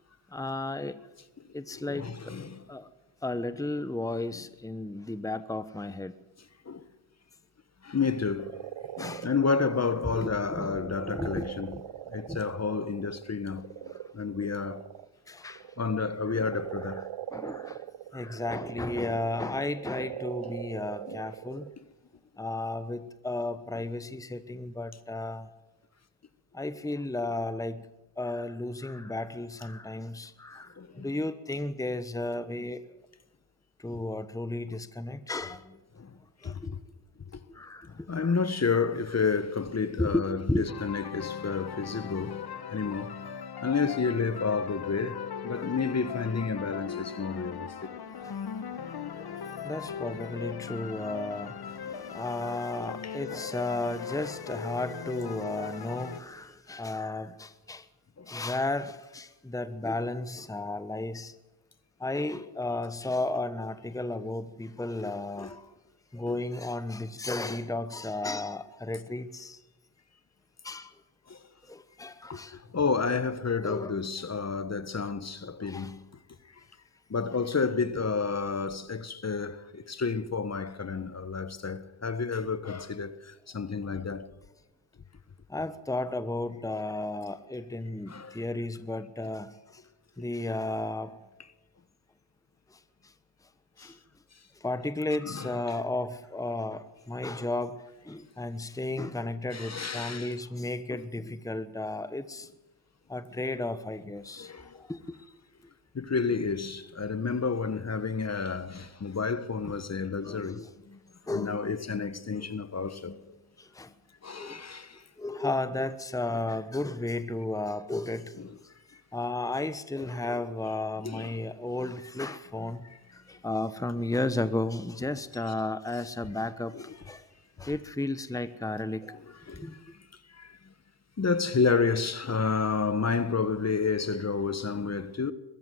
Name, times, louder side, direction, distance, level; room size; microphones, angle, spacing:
voice 1, 0.3-1.0 1.5-2.1 2.7-2.9 3.2-6.1 9.0-9.3 10.1-11.8 12.3-12.4 15.3-15.6 16.3-16.4 17.3-17.8 18.1-21.7 22.4-25.5 26.5-27.9 28.2-32.8 33.8-35.8 36.4-36.7 37.5-38.4 40.0-40.7 48.1-57.9 58.3-61.3 62.0-65.7 66.1-69.6 70.6-70.9 71.7-72.6 73.6-74.0 75.6-76.0 85.5-89.8 90.2-91.1 93.8-93.9 94.6-102.5 103.1-104.5 104.8-105.2 109.6-109.7 110.2-110.7 111.3-111.6 112.3-112.5 113.6-113.9 114.3-114.7 115.2-118.3 119.1-127.3 127.6-129.2 129.6-129.7, left 2 dB, 10° left, 1.2 m, -34 dB
voice 2, 1.7-2.6 4.3-4.4 6.6-6.8 7.8-8.5 9.0-11.8 12.1-14.9 15.8-17.1 21.1-21.2 30.8-31.0 36.0-36.1 36.4-36.8 37.3-37.4 37.9-42.4 42.7-43.1 43.6-48.0 52.8-53.1 58.2-58.3 65.0-65.1 65.4-65.5 66.3-66.4 71.3-71.4 72.3-76.0 77.1-84.3 88.1-88.4 93.8-93.9 95.2-95.6 99.5-100.3 104.4-104.8 105.9-111.0 111.3-113.4 114.2-115.0 118.9-119.0 121.0-121.3 126.7-126.8 129.5-129.8 130.3-130.6 131.2-135.3, left 5 dB, 35° left, 1.4 m, -30 dB
sound 1, 8.4-15.1 15.4-21.8, right 12 dB, 80° right, 0.9 m, -42 dB
sound 2, 40.7-56.2, left 7 dB, 60° left, 1.6 m, -39 dB
22.0 x 14.5 x 9.3 m
cardioid pair, 70°, 43 cm